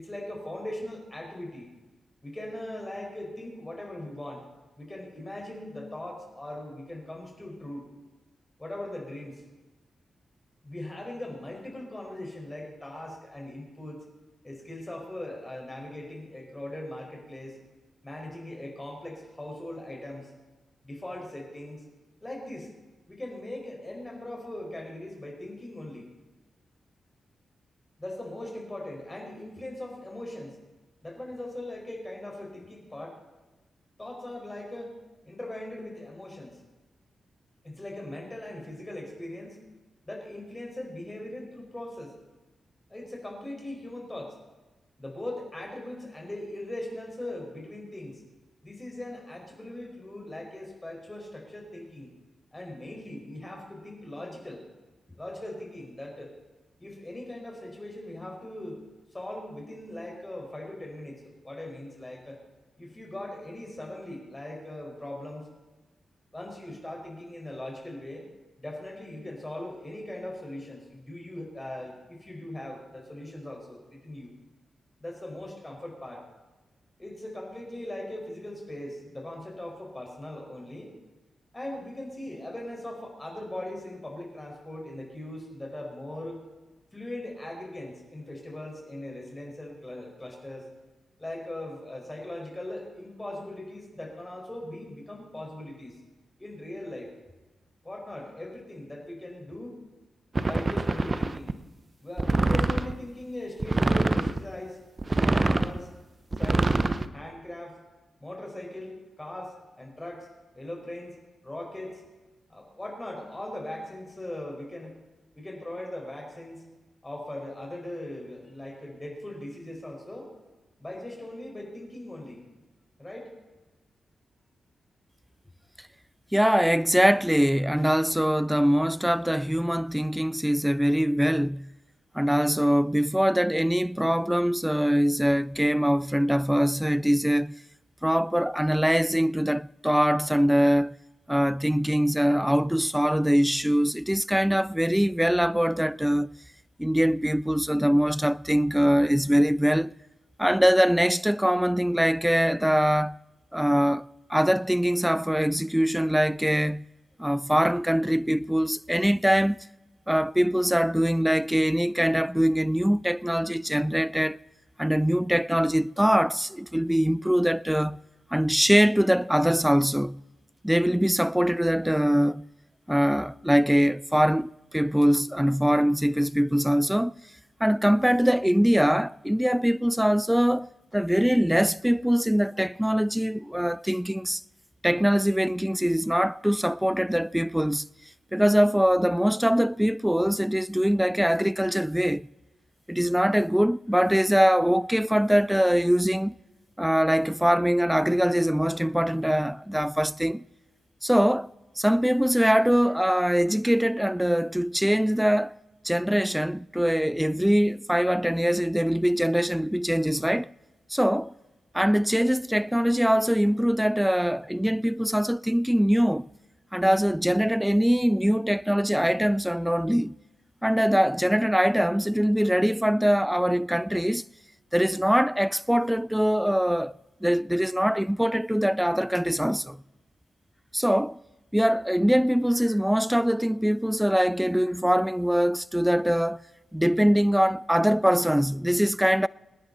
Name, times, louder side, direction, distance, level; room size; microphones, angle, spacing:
voice 1, 0.0-1.7 2.2-4.5 4.8-7.8 8.6-9.4 10.6-14.0 14.4-17.6 18.0-20.3 20.8-21.8 22.2-22.7 23.1-26.1 28.0-30.6 31.0-33.2 34.0-35.0 35.2-36.6 37.6-39.6 40.1-42.1 42.9-44.4 45.0-48.2 48.6-52.1 52.5-54.6 55.2-56.3 56.8-58.8 59.1-62.4 62.8-65.5 66.3-68.2 68.6-74.3 75.0-76.3 77.0-80.9 81.5-86.4 86.9-90.7 91.2-96.0 96.4-97.1 97.8-99.8 100.4-101.5 102.0-104.8 105.1-105.9 106.3-107.8 108.2-110.3 110.5-111.1 111.4-112.0 112.5-114.9 115.3-116.6 117.0-120.3 120.8-122.4 123.0-123.3, left 1 dB, 20° left, 5.1 m, -39 dB
sound 1, 100.4-101.5 102.2-102.9 103.6-104.4 105.0-105.8 106.3-107.0, right 2 dB, 35° right, 0.9 m, -24 dB
voice 2, 126.3-131.7 132.1-137.6 138.0-141.0 141.3-146.3 146.8-149.9 150.4-153.2 153.5-156.8 157.2-159.6 160.1-164.4 164.8-168.0 168.3-170.2 170.6-172.4 172.9-177.1 177.6-184.4 184.8-187.8 188.3-192.3 192.9-196.4 196.8-200.4 201.0-201.5 201.8-205.5 205.8-210.5 210.9-211.3 211.7-216.3 216.7-220.1 220.6-224.2 224.7-226.9 227.2-229.8 230.7-231.2 231.5-236.4 236.7-239.3, equal, 5° right, 0.4 m, -23 dB
25.0 x 9.9 x 4.2 m
supercardioid pair, 45°, 0 cm